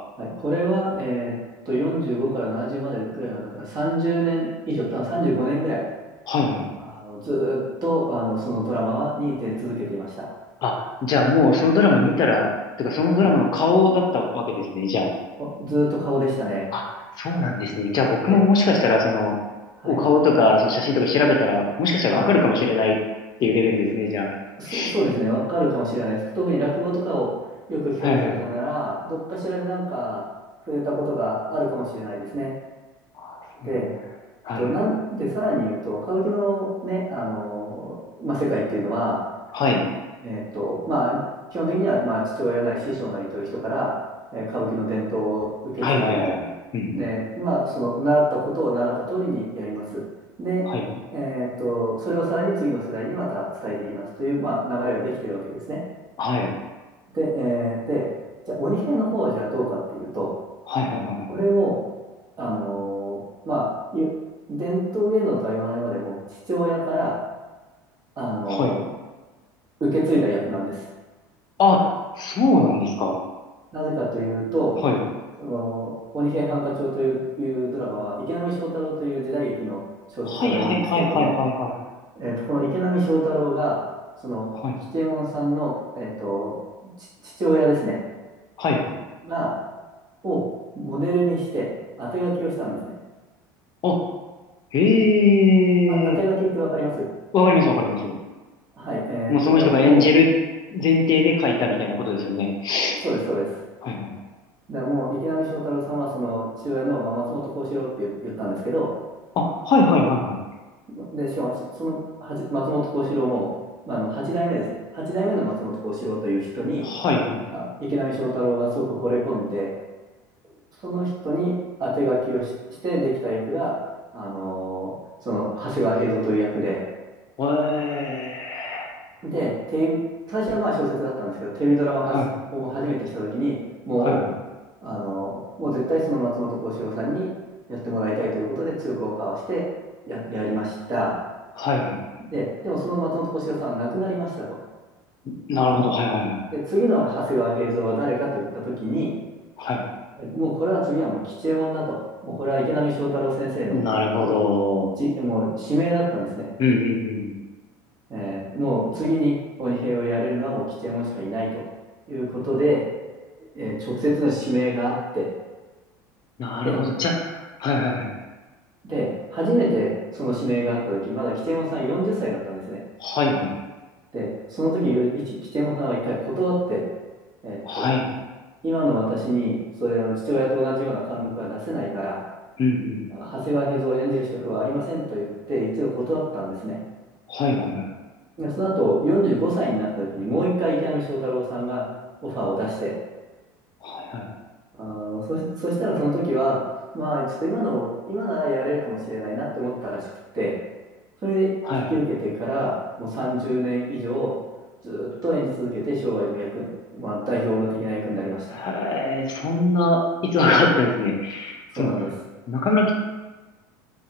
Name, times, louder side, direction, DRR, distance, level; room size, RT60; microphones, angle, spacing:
voice 1, 0.2-1.3 1.6-5.8 6.8-10.2 13.2-13.3 15.4-16.7 18.3-18.4 19.8-20.0 22.1-22.3 24.6-27.3 27.7-30.2 30.7-32.5 33.6-33.9 34.5-39.2 40.2-41.2 41.5-43.9 44.3-46.2 46.8-50.0 50.4-50.7 51.1-55.8 57.1-58.0 58.5-60.3 61.3-61.8 62.4-63.7 63.9-64.1 64.5-66.2 66.5-67.1 68.2-68.8 69.8-70.8 73.7-74.8 75.4-79.8 80.1-81.3 82.1-83.8 84.2-84.5 84.9-86.6 87.2-88.0 89.2-89.5 90.2-90.4 90.7-91.7 92.0-92.9 95.9-97.1 98.8-100.0 103.0-103.5 104.7-108.9 110.9-111.5 111.8-113.5 113.9-116.9 117.5-119.7 120.8-121.5 121.8-122.5 122.8-123.7 124.1-124.9 125.2-126.8 129.2-130.0 130.3-132.2 132.5-133.6 133.9-134.2 134.8-137.3 137.7-139.6 140.1-141.2 142.3-144.6 145.7-145.8 146.5-149.1 150.2-153.8 154.2-154.4 155.0-156.5 158.1-159.3 159.6-161.6 162.1-162.8 163.5-165.3 166.6-166.8 168.9-172.8 174.1-176.8 177.4-177.9 178.6-179.5 179.8-182.2 183.1-186.8 188.4-191.8 192.2-192.9 194.8-196.6 196.9-200.1 200.3-200.5 201.2-201.6 201.9-204.3 204.8-208.6 211.8-212.1, right 1 dB, 40° right, -5 dB, 1.1 m, -25 dB
voice 2, 6.3-6.7 10.6-10.7 11.0-12.5 12.8-15.1 16.7-16.8 17.2-19.4 19.8-23.0 23.4-24.3 24.7-24.9 28.0-28.4 33.2-33.8 34.4-34.7 39.5-39.8 45.8-46.4 46.7-47.0 50.7-50.8 56.2-56.5 60.7-61.3 68.5-68.7 71.6-71.8 72.2-73.2 74.8-75.0 80.3-81.7 84.5-84.8 88.6-88.9 93.8-93.9 94.7-96.2 97.3-98.2 99.3-100.3 100.7-103.0 103.8-104.1 109.4-110.4 116.8-117.4 127.4-128.9 132.1-132.3 134.0-134.3 141.6-142.0 145.3-146.4 149.6-149.8 153.7-154.9 156.6-157.3 166.4-168.1 173.0-173.5 177.7-178.2 182.6-183.1 187.3-187.9 193.8-194.3 201.7-201.9 208.5-210.0 210.3-211.9 212.5-213.0, left 3 dB, 40° left, 2 dB, 0.5 m, -21 dB
2.7 x 2.3 x 2.6 m, 1.2 s
hypercardioid pair, 80°, 11 cm